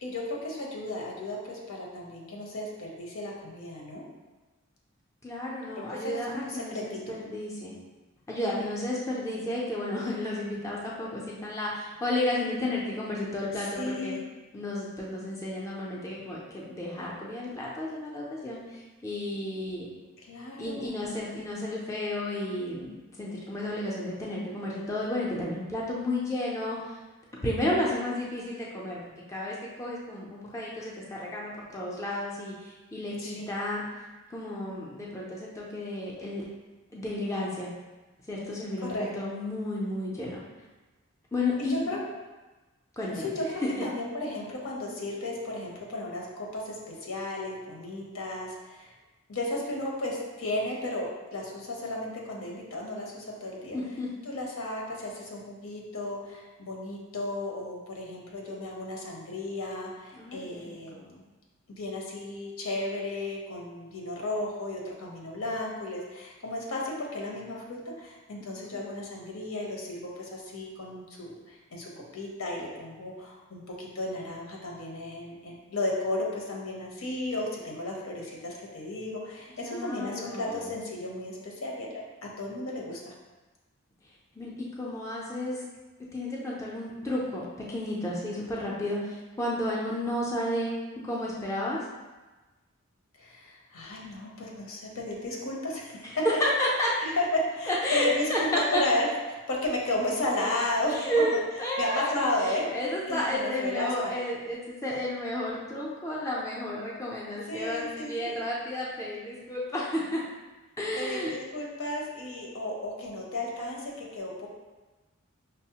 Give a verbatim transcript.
Y yo creo que eso ayuda, ayuda pues para también que no se desperdicie la comida, ¿no? Claro, no, Siempre se ayuda deja a un que no se secretito. desperdicie. Ayuda a que no se desperdicie y que, bueno, los invitados tampoco sientan la obligación de tener que comerse todo el plato porque Sí, nos, pues, nos enseñan normalmente que, como que dejar comida en el plato es una dotación y, y, y no claro. hacer, y no hacer el feo y sentir como esa obligación de tener que comerse todo. Y bueno, y que también un plato muy lleno, primero lo hace más difícil de comer porque cada vez que coges como un bocadito se te está regando por todos lados y, y le Sí, quita como de pronto ese toque de, el- de elegancia, ¿cierto? Servir un plato correcto. muy, muy lleno. Bueno, Y yo y creo, sí, cuéntame. yo creo que también, por ejemplo, cuando sirves, por ejemplo, para unas copas especiales, bonitas, de esas que uno pues tiene, pero las usa solamente cuando hay invitados, no las usa todo el día. Tú las sacas y haces un juguito bonito, o por ejemplo, yo me hago una sangría, Ay, qué rico. eh, bien así chévere, con vino rojo y otro con vino blanco, y les, como es fácil porque es la misma fruta, entonces yo hago una sangría y lo sirvo pues así con su, en su copita y le pongo un poquito de naranja también en, en- lo decoro pues también así, o si tengo las florecitas que te digo, eso también hace un plato Claro. sencillo muy especial y a, a todo el mundo le gusta. Ven, ¿y cómo haces? ¿Tienes de pronto algún truco pequeñito, así súper rápido, cuando algo no sale como esperabas? Ay, no, pues no sé, pedir disculpas. Pedir disculpas por haber, porque me quedó muy salado. Me ha pasado, ¿eh? Eso Y está, se me el, fue el la mejor, sal. el- ese es el mejor truco, la mejor Sí, recomendación, sí, bien sí. rápida, pedir disculpas. Pedir disculpas y o, o que no te alcance, que quedó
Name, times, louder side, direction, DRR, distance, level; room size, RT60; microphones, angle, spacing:
voice 1, 0.0-4.0 5.8-7.1 13.8-14.2 20.2-21.0 33.2-33.5 38.8-39.1 41.7-42.0 43.1-48.9 49.3-53.8 54.3-60.9 61.7-83.1 93.2-96.3 97.0-101.0 101.3-101.4 101.8-102.7 103.1-104.1 107.5-108.4 110.9-114.5, left 1 dB, 80° left, -2 dB, 0.7 m, -34 dB
voice 2, 5.2-7.8 8.3-14.1 14.5-19.9 20.6-27.0 27.4-29.0 29.3-33.8 34.3-36.4 36.9-37.7 38.3-40.4 41.3-41.8 43.0-43.3 43.6-43.8 53.7-54.1 60.1-61.2 68.4-68.8 79.6-80.8 84.4-85.6 86.1-90.7 91.0-91.8 96.3-96.9 97.7-98.8 100.9-102.1 102.4-110.2 110.8-111.3, left 1 dB, 15° left, -5 dB, 0.4 m, -32 dB
5.3 x 2.0 x 2.8 m, 1.2 s
head